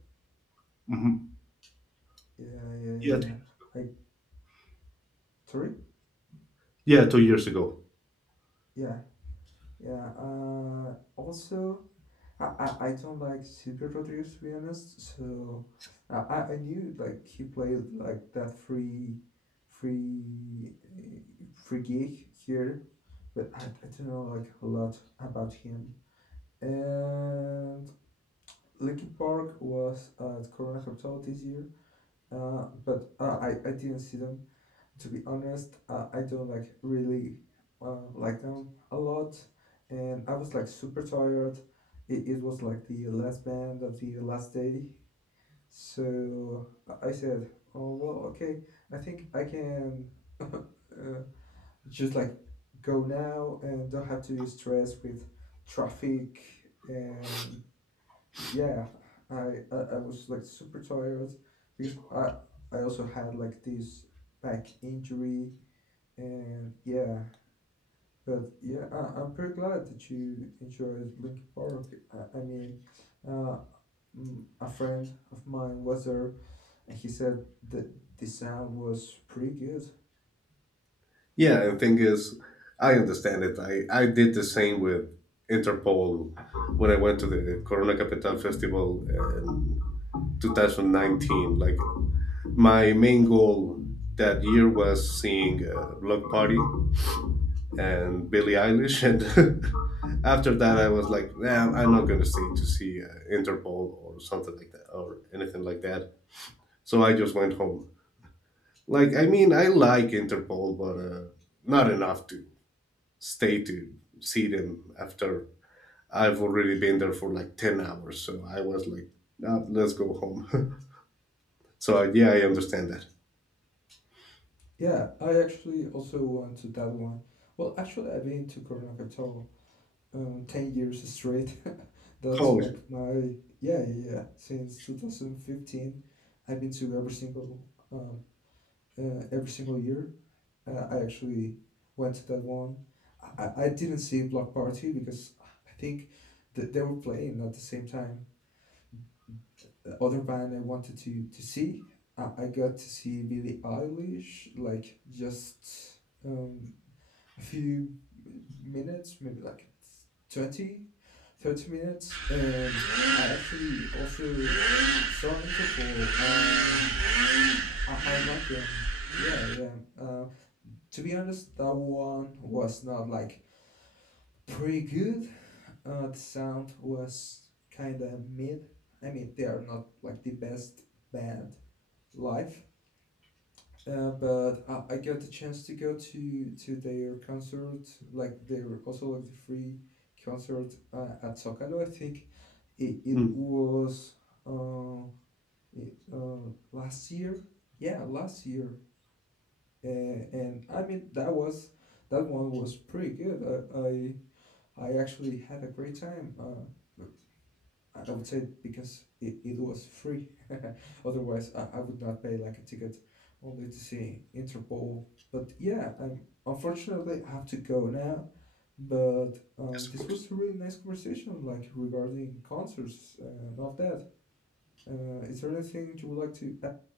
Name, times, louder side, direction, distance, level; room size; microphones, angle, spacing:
voice 1, 0.9-1.2 3.0-3.2 6.9-7.7 57.2-57.4 58.3-58.6 81.4-82.5 82.8-85.1 85.5-86.5 86.8-89.8 90.4-91.8 92.6-93.8 94.2-97.2 97.8-99.7 100.0-104.4 104.9-106.0 106.3-106.5 106.9-107.8 108.9-111.3 111.6-112.4 113.2-113.9 114.2-115.4 116.1-119.0 119.4-120.8 121.8-123.0 132.4-132.7 158.5-158.6 162.7-162.8 193.1-193.3 219.7-219.9, equal, ahead, 0.4 m, -25 dB
voice 2, 2.4-3.3 3.7-3.9 5.5-5.7 8.8-9.0 9.8-11.8 12.4-15.6 15.9-19.1 19.7-22.2 22.5-22.8 23.4-25.9 26.6-27.8 28.8-31.6 32.3-34.4 35.0-35.6 35.9-37.3 37.8-38.7 38.9-39.4 39.9-41.5 42.1-44.8 45.7-47.5 47.7-48.5 48.9-50.1 50.9-51.2 51.5-51.6 51.9-52.3 52.8-55.1 55.7-56.6 56.8-57.6 58.5-61.3 61.8-62.3 62.7-64.0 64.4-65.5 66.2-67.3 68.3-71.8 72.1-73.6 74.1-75.1 75.5-77.4 77.7-79.8 124.8-127.2 127.6-129.4 130.1-133.3 133.6-136.0 136.5-137.6 137.9-138.2 139.0-140.1 140.7-141.5 142.0-142.8 143.2-145.5 145.8-148.2 148.9-149.0 149.3-149.4 149.8-151.8 152.2-155.9 156.2-156.7 157.4-157.9 158.6-159.5 160.3-166.9 167.7-168.8 169.2-173.2 173.7-174.1 174.5-177.4 177.7-178.6 179.0-180.7 181.1-181.5 182.1-182.6 183.9-189.7 190.2-190.7 190.9-194.1 194.5-195.1 195.7-197.4 197.8-198.7 199.8-206.7 207.0-207.1 207.9-208.5 208.7-210.2 210.8-212.9 213.2-215.0 215.3-216.2 216.5-218.2 218.8-219.3 219.6-224.0 224.9-226.7, left 1 dB, 40° left, 0.7 m, -35 dB
kaivo barking blips, 86.5-102.8, left 4 dB, 60° left, 0.4 m, -30 dB
sound 1, 162.1-169.5, right 4 dB, 65° right, 0.6 m, -28 dB
4.3 x 2.0 x 2.2 m
head